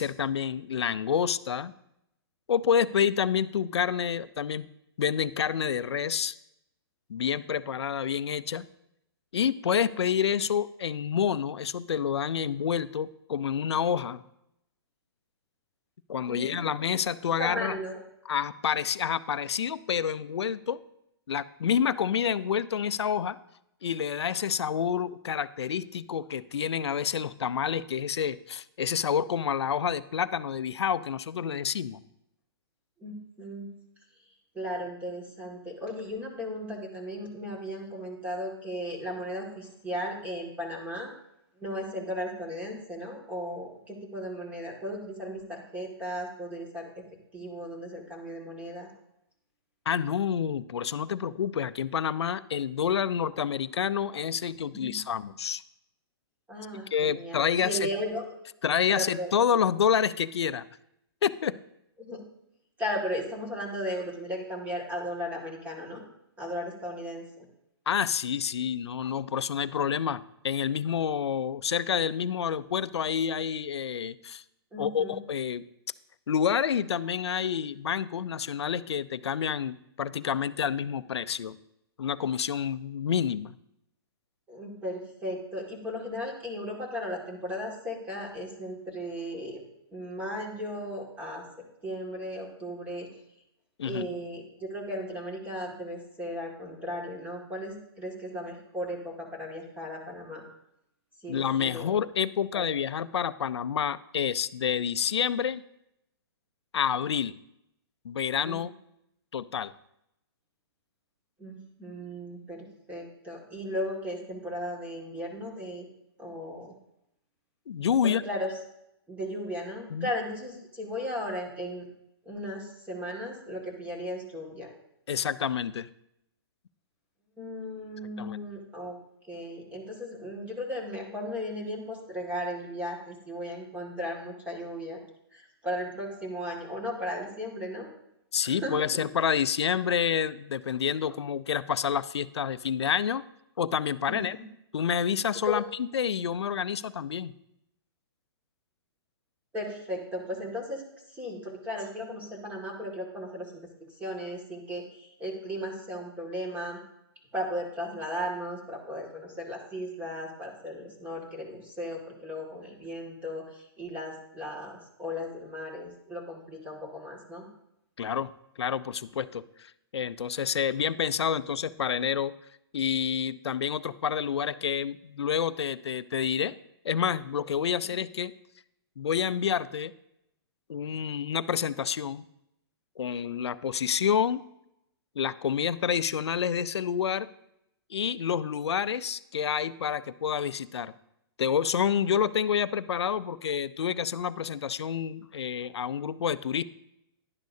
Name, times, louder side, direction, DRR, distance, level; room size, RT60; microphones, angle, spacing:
voice 1, 0.0-1.7 2.5-4.7 5.0-6.4 7.1-8.7 9.3-14.2 16.1-17.7 18.3-20.8 21.3-23.4 23.8-32.0 49.9-55.6 56.9-57.9 58.6-60.7 61.2-61.5 67.9-74.4 74.8-75.6 76.3-81.6 82.0-83.5 93.8-94.1 101.3-105.6 106.7-107.4 108.0-108.7 109.3-109.7 117.7-118.2 119.9-120.1 125.1-125.9 128.2-128.4 138.3-143.2 143.6-144.4 144.7-145.6 145.9-147.3 168.0-168.3 168.6-172.3 172.7-176.5 176.8-178.3 179.0-179.9 180.7-182.2 183.0-184.4 185.2-187.3 187.9-190.9 191.4-196.6, left 8 dB, 90° left, 15 dB, 0.5 m, -28 dB
voice 2, 16.3-16.9 17.4-18.0 33.0-33.8 34.5-41.1 41.6-46.9 47.3-48.9 54.7-55.0 56.5-58.3 58.9-59.3 62.0-62.2 62.8-66.0 66.4-67.2 74.7-75.2 84.5-89.7 89.9-91.4 91.8-93.1 93.8-100.4 101.2-102.0 102.5-102.6 108.4-108.6 111.4-115.9 116.2-116.7 118.0-118.5 119.1-121.9 122.3-124.7 127.4-129.0 129.3-135.0 135.3-137.9 138.4-139.0 144.1-144.4 145.4-145.6 149.5-150.8 151.1-156.8 157.3-167.5, equal, 10° right, 0 dB, 2.0 m, -36 dB
10.5 x 10.5 x 2.7 m, 0.81 s
hypercardioid pair, 145°, 14 cm